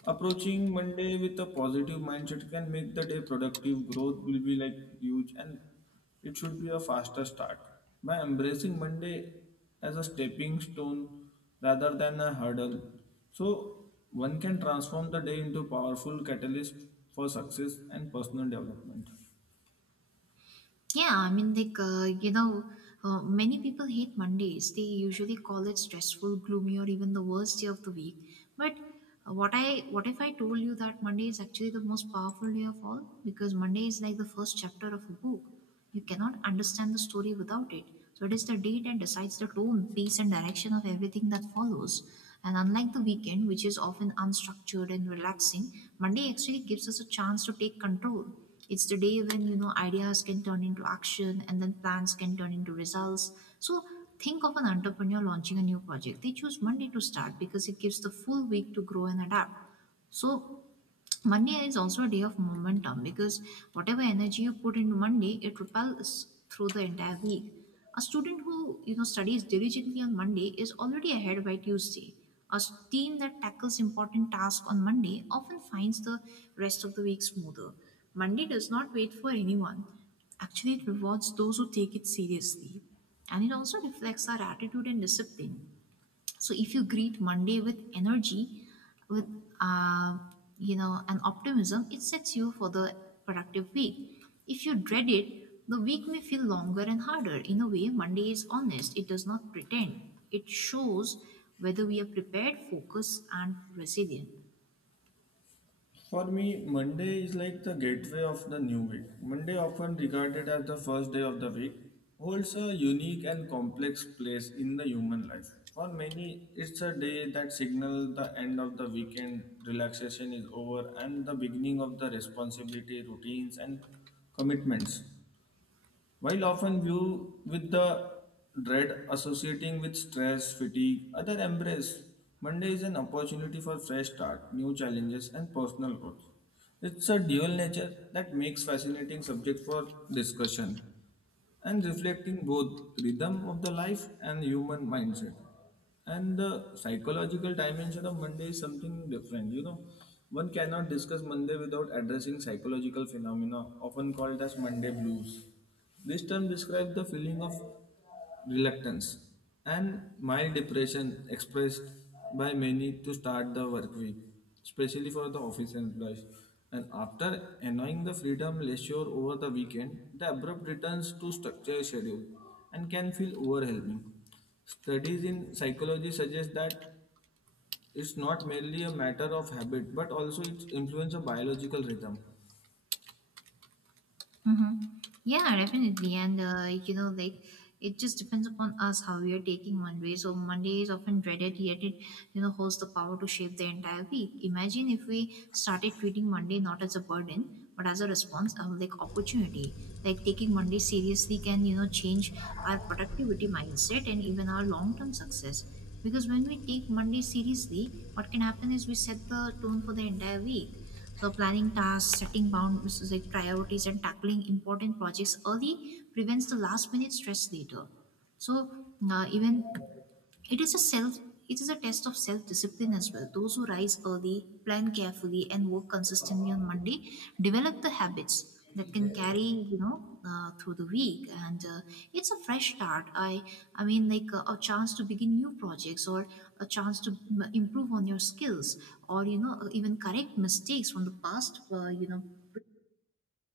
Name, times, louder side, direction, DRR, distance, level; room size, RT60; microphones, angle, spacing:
voice 1, 0.0-4.7 5.0-5.6 6.2-7.6 8.0-9.3 9.8-11.1 11.6-12.9 13.4-13.7 14.1-16.7 17.2-19.0 66.7-66.8 105.9-111.8 112.2-115.4 115.8-123.8 124.4-125.0 126.2-128.1 128.5-132.0 132.4-136.1 136.8-140.8 141.6-145.7 146.1-155.4 156.0-159.2 159.7-164.2 164.8-166.2 166.7-174.0 174.9-176.8 177.9-182.2 202.4-203.1 211.2-211.3 219.6-219.9 222.8-223.0 226.2-226.7 228.7-229.4, left 2 dB, 25° left, 6 dB, 1.8 m, -34 dB
voice 2, 20.9-28.7 29.3-35.4 35.9-37.8 38.2-48.3 48.7-53.9 54.2-59.5 60.1-60.4 61.1-66.2 66.5-67.4 67.9-72.1 72.5-77.7 78.1-79.9 80.4-82.8 83.3-85.6 86.4-88.5 89.1-89.3 89.6-90.2 90.6-92.9 93.3-93.9 94.5-95.3 95.7-100.0 100.3-104.3 184.4-184.8 185.2-197.5 197.8-199.7 200.0-205.6 206.0-207.9 208.2-210.7 210.9-217.9 218.4-218.7 219.0-219.8 220.4-221.2 221.5-228.4 228.7-242.2, right 2 dB, 75° right, 11 dB, 1.4 m, -32 dB
sound 1, 199.0-213.9, left 1 dB, 80° left, 2.2 m, -44 dB
29.5 x 21.5 x 7.4 m, 0.71 s
head